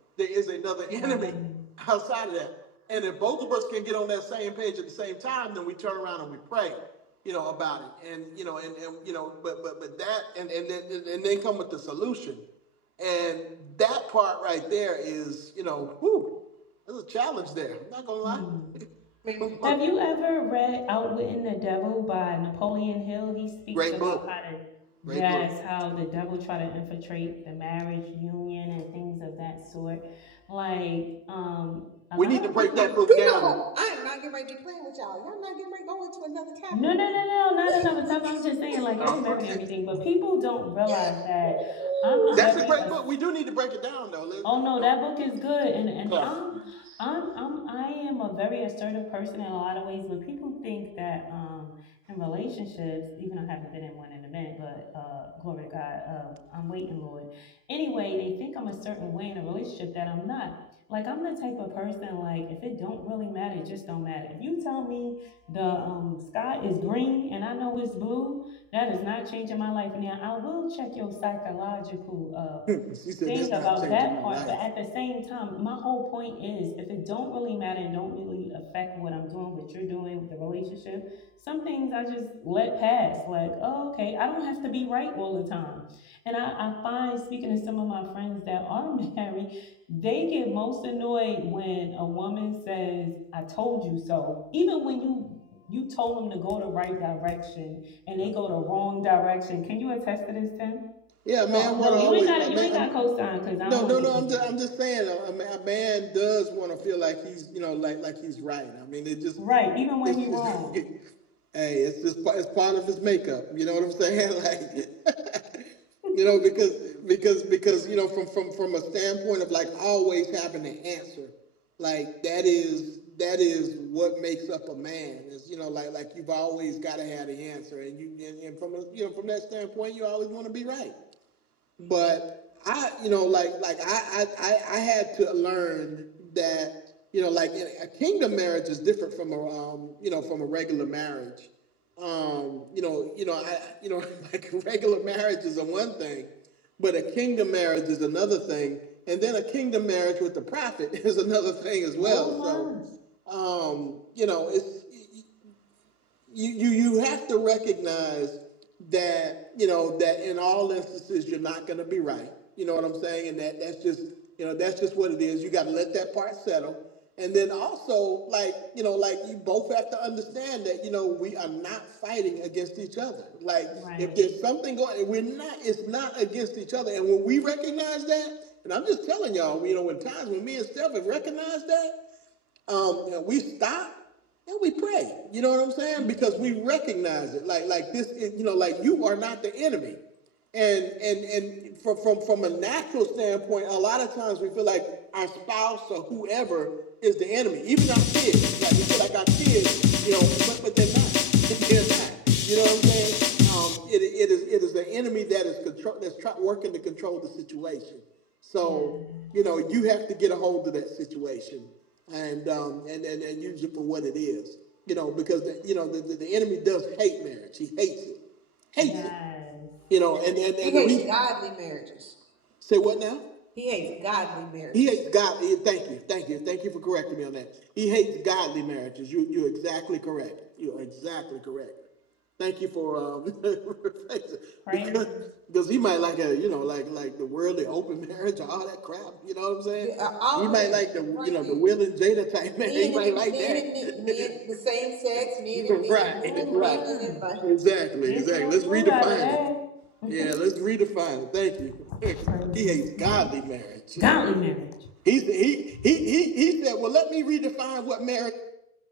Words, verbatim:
there is another enemy outside of that. And if both of us can get on that same page at the same time, then we turn around and we pray, you know, about it. And, you know, and, and you know, but but but that, and, and, then, and then come with the solution. And that part right there is, you know, whew, there's a challenge there. I'm not gonna lie. Mm-hmm. Have you ever read Outwitting the Devil by Napoleon Hill? He speaks Great about book. how to, Great yes, book. how the devil try to infiltrate the marriage union and things of that sort. Like, um, we need to break that book down. No, I am not getting ready to be playing with y'all. Y'all not getting ready to go into another topic. No, no, no, no, not another topic. I'm just saying, like, everybody and everything, but people don't realize that. I'm That's a great book. We do need to break it down, though. Let's, oh no, that book is good, and and I'm, I'm, I'm, I am a very assertive person in a lot of ways. But people think that um, in relationships, even though I haven't been in one in a minute, but uh, glory to God, uh, I'm waiting, Lord. Anyway, they think I'm a certain way in a relationship that I'm not. Like, I'm the type of person, like, if it don't really matter, it just don't matter. If you tell me the um, sky is green and I know it's blue, that is not changing my life. Now, I will check your psychological uh, thing about that part, but at the same time, my whole point is, if it don't really matter and don't really affect what I'm doing, what you're doing with the relationship, some things I just let pass. Like, oh, okay, I don't have to be right all the time. And I, I find, speaking to some of my friends that are married, they get most annoyed when a woman says, I told you so. Even when you you told them to go the right direction and they go the wrong direction. Can you attest to this, Tim? Yeah, man. No, no, you ain't got you ain't got co-sign because I'm no, no, no. I'm just, I'm just saying, a man, a man does want to feel like he's, you know, like like he's right. I mean, it just right, even when he's wrong. Hey, it's just it's part of his makeup. You know what I'm saying? Like, you know, because because because you know, from from from a standpoint of like always having the answer, like that is. That is what makes up a man. Is you know, like like you've always got to have the answer, and you and, and from a, you know from that standpoint, you always want to be right. But I, you know, like like I I I had to learn that you know, like a kingdom marriage is different from a um you know from a regular marriage. Um, you know, you know, I you know like regular marriage is a one thing, but a kingdom marriage is another thing, and then a kingdom marriage with the prophet is another thing as well. So. Um, you know, it's you, you you have to recognize that, you know, that in all instances you're not going to be right. You know what I'm saying? And that that's just, you know, that's just what it is. You got to let that part settle. And then also, like, you know, like you both have to understand that, you know, we are not fighting against each other. Like, right. If there's something going, we're not, it's not against each other. And when we recognize that, and I'm just telling y'all, you know, when times when me and Steph have recognized that, Um, you know, we stop and we pray. You know what I'm saying? Because we recognize it. Like, like this, is, you know, like you are not the enemy. And and and from from from a natural standpoint, a lot of times we feel like our spouse or whoever is the enemy. Even our kids, like we feel like our kids, you know, but, but they're not. They're not. You know what I'm saying? Um, it it is it is the enemy that is control that's try, working to control the situation. So you know you have to get a hold of that situation. And, um, and and and use it for what it is, you know, because the, you know the, the, the enemy does hate marriage. He hates it, hates yes. it, you know. And and, and he hates he, godly marriages. Say what now? He hates godly marriages. He hates godly. Thank you, thank you, thank you for correcting me on that. He hates godly marriages. You you're exactly correct. You're exactly correct. Thank you for um, because, because he might like a you know like like the worldly open marriage or all that crap. You know what I'm saying? Yeah, he might like the you know the Will and Jada type man. He might like that. Men, men, the same sex, men and men. Right, right. Exactly, exactly. Let's redefine it. Yeah, let's redefine it. Thank you. He hates godly marriage. Godly marriage. He's he he he he said, well, let me redefine what marriage.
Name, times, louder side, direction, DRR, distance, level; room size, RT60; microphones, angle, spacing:
voice 1, 0.2-1.4 1.8-2.5 2.9-6.8 7.2-12.4 13.0-16.3 16.9-18.4 19.4-19.7 23.7-24.2 25.1-25.4 32.2-33.5 39.0-39.6 42.4-44.5 44.8-44.9 46.1-46.3 46.9-47.0 72.7-74.6 101.3-102.9 103.6-109.4 110.0-110.9 111.5-115.7 116.1-121.3 121.8-130.9 131.8-132.2 132.6-136.7 137.1-141.5 142.0-146.3 146.8-148.8 149.1-152.7 153.3-155.5 156.3-158.4 158.8-162.3 162.6-164.0 164.4-166.8 167.2-178.3 178.6-181.9 182.7-183.9 184.5-189.9 190.5-194.8 195.1-196.7 197.0-199.7 200.0-201.2 201.5-202.2 202.4-203.2 203.4-208.0 208.4-208.9 209.3-211.7 212.1-214.5 214.9-218.2 218.7-219.2 219.9-221.1 222.6-223.2 224.7-227.5 227.8-231.7 232.4-235.1 235.5-239.9 240.4-244.3 245.2-245.3 245.5-246.8 247.4-249.4 250.1-251.7 252.0-252.2 252.5-254.0 255.0-258.3, right 6 dB, 65° right, 6 dB, 3.1 m, -27 dB
voice 2, 1.0-1.6 18.2-18.8 19.6-24.6 25.0-31.8 32.1-32.9 36.7-41.5 42.0-42.9 44.4-51.7 52.1-60.5 60.9-68.4 68.7-72.6 73.3-81.0 81.5-95.4 95.7-97.8 98.1-100.8 101.5-104.2 109.4-110.8 116.0-116.5 152.0-152.8 173.8-174.2 186.0-186.3 208.6-208.8 209.1-209.3 218.9-219.7 234.7-235.0 246.1-247.2 248.1-249.6 250.0-250.3 252.0-253.3 254.0-254.7, left 6 dB, 45° left, 6 dB, 6.5 m, -29 dB
voice 3, 33.1-36.9 37.6-37.8 38.7-38.8 39.1-39.2 39.9-40.0 40.9-41.1 41.4-42.4 220.6-222.1 223.6-224.8 239.7-240.8 241.1-241.5 242.5-247.4, right 4 dB, 10° right, 4 dB, 5.1 m, -28 dB
sound 1, 197.8-203.8, left 9 dB, 70° left, 1.7 m, -22 dB
28.5 x 20.0 x 6.4 m, 0.79 s
figure-of-eight pair, 120°, 47 cm